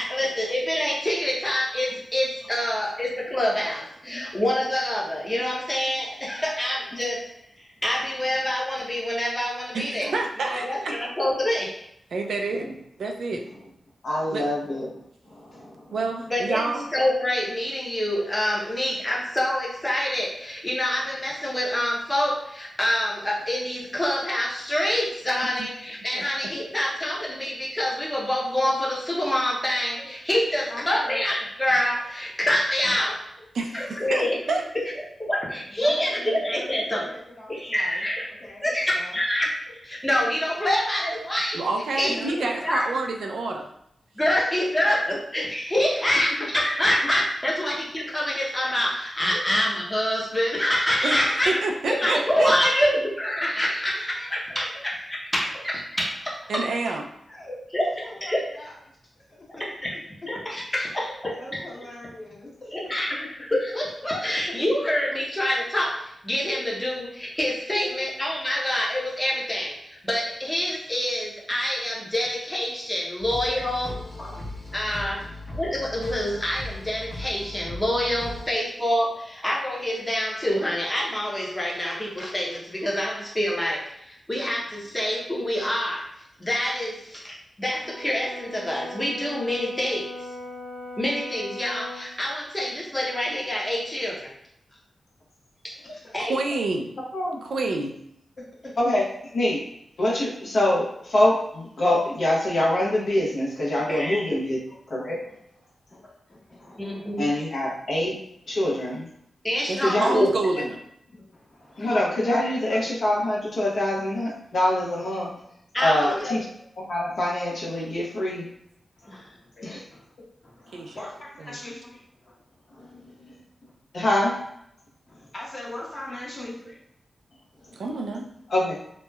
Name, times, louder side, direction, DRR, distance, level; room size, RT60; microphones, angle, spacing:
voice 1, 0.0-7.2 7.6-10.1 10.4-11.8 16.3-33.2 33.7-34.4 34.7-34.8 35.2-37.1 37.5-38.3 38.6-39.5 39.8-41.6 41.9-42.8 44.2-51.6 51.8-56.9 57.7-57.8 58.3-58.4 59.5-60.0 60.3-61.6 62.7-63.2 63.5-74.0 74.7-75.2 75.5-86.1 86.4-90.1 91.0-94.3 95.6-95.7 96.1-96.3 103.9-104.4 106.8-107.3 109.4-110.3 115.7-116.4 119.1-119.2, left 1 dB, 10° left, -3 dB, 0.6 m, -26 dB
voice 2, 9.7-11.0 12.1-12.7 13.0-13.4 14.3-14.5 15.9-16.9 25.6-25.7 26.2-26.5 33.5-33.8 34.1-34.2 34.5-34.7 41.5-43.7 51.0-51.2 51.5-52.5 56.5-57.0 96.2-97.0 97.4-97.9 109.7-110.8 120.7-121.0 127.7-128.3, right 3 dB, 90° right, 2 dB, 0.3 m, -28 dB
voice 3, 14.0-14.9 15.3-15.8 95.9-96.0 97.1-97.4 98.8-99.0 99.3-99.6 100.0-104.6 104.9-105.2 107.2-108.2 108.5-109.1 109.8-110.3 111.8-115.3 115.8-116.1 116.8-118.5 119.6-119.8 122.8-123.3 123.9-124.3 128.5-128.8, left 1 dB, 65° left, -4 dB, 0.7 m, -24 dB
voice 4, 30.7-31.2 33.7-33.9 34.5-34.6 35.7-38.0 38.4-39.2 42.1-42.8 44.3-44.9 49.3-49.5 51.1-51.3 54.5-54.7 55.3-55.5 57.3-58.8 59.3-59.7 60.7-63.0 64.5-64.6 67.7-68.1 72.2-72.3 74.2-74.5 95.9-96.1 103.7-104.0 105.1-105.2 106.0-107.4 111.2-112.9 119.0-120.0 120.4-122.5 123.0-123.2 123.9-124.0 125.1-126.8, left 1 dB, 45° left, -7 dB, 1.1 m, -41 dB
sound 1, 73.2-78.5, left 2 dB, 30° left, 1.2 m, -38 dB
Brass instrument, 87.8-92.1, left 2 dB, 30° right, 0.5 m, -39 dB
2.9 x 2.1 x 2.2 m, 0.74 s
wide cardioid pair, 100°, 0 cm